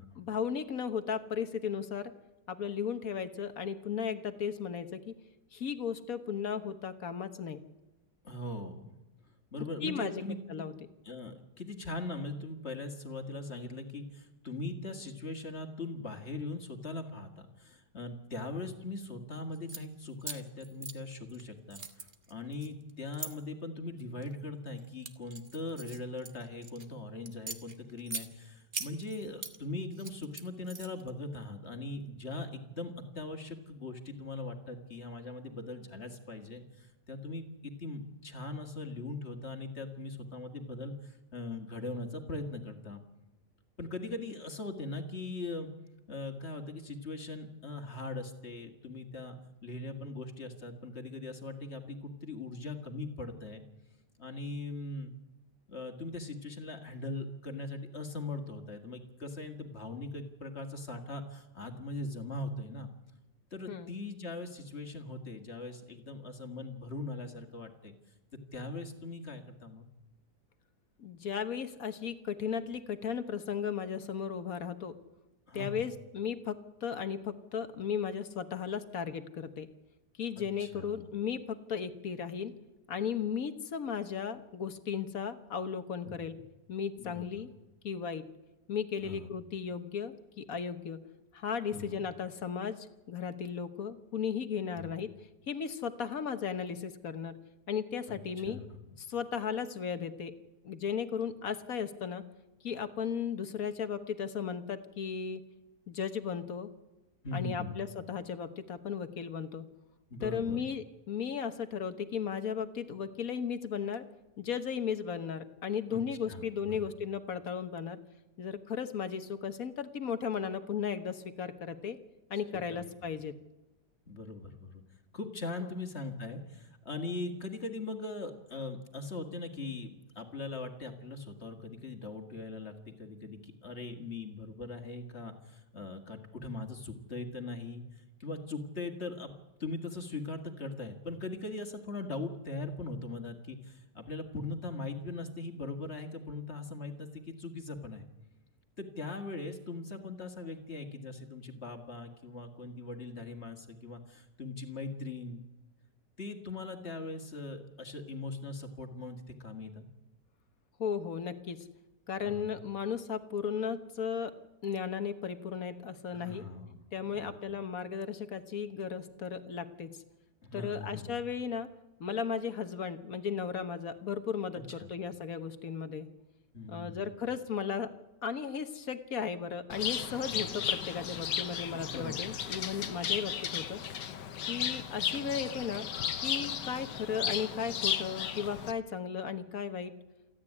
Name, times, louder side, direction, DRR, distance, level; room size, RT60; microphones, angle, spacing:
voice 1, 0.2-2.1 2.5-5.1 5.5-7.6 9.6-10.7 63.7-63.9 71.0-74.9 75.5-79.7 80.2-82.5 82.9-86.3 86.7-87.5 87.8-88.2 88.7-91.0 91.3-95.1 95.5-97.4 97.7-98.6 99.0-100.3 100.6-102.2 102.6-105.4 105.9-106.7 107.3-109.6 110.2-114.0 114.4-118.0 118.4-122.0 122.3-123.3 125.6-125.7 160.8-161.7 162.1-164.3 164.6-166.4 166.9-170.0 170.5-171.7 172.0-176.1 176.7-177.9 178.2-183.8 184.5-185.9 186.2-189.9, left 7 dB, 60° left, 9 dB, 1.5 m, -35 dB
voice 2, 8.2-9.0 9.5-10.7 11.1-43.0 43.8-45.7 46.1-49.4 49.6-53.6 54.2-55.1 55.7-62.9 63.5-67.9 68.5-69.9 75.5-75.8 80.4-81.1 86.1-86.3 87.0-87.5 89.0-89.3 91.7-92.0 94.8-94.9 98.1-98.2 98.4-99.0 107.2-107.8 110.1-110.6 115.9-116.0 116.3-116.9 122.7-123.2 124.1-124.8 125.1-137.8 138.2-139.3 139.6-148.1 148.8-155.4 156.2-159.9 162.2-162.6 166.1-166.8 167.1-167.4 170.4-171.2 174.5-174.9 176.5-177.1 180.3-180.5 181.7-182.3, left 2 dB, 40° left, 5 dB, 2.2 m, -40 dB
sound 1, 19.5-19.8 20.2-21.4 21.7-23.3 24.0-24.3 24.8-26.9 27.3-28.3 28.7-29.6 29.9-31.1, right 4 dB, 35° right, 1.4 m, -41 dB
Bird, 179.7-188.7, left 9 dB, 80° left, 1.6 m, -34 dB
28.0 x 9.7 x 9.8 m, 1.1 s
omnidirectional pair, 1.8 m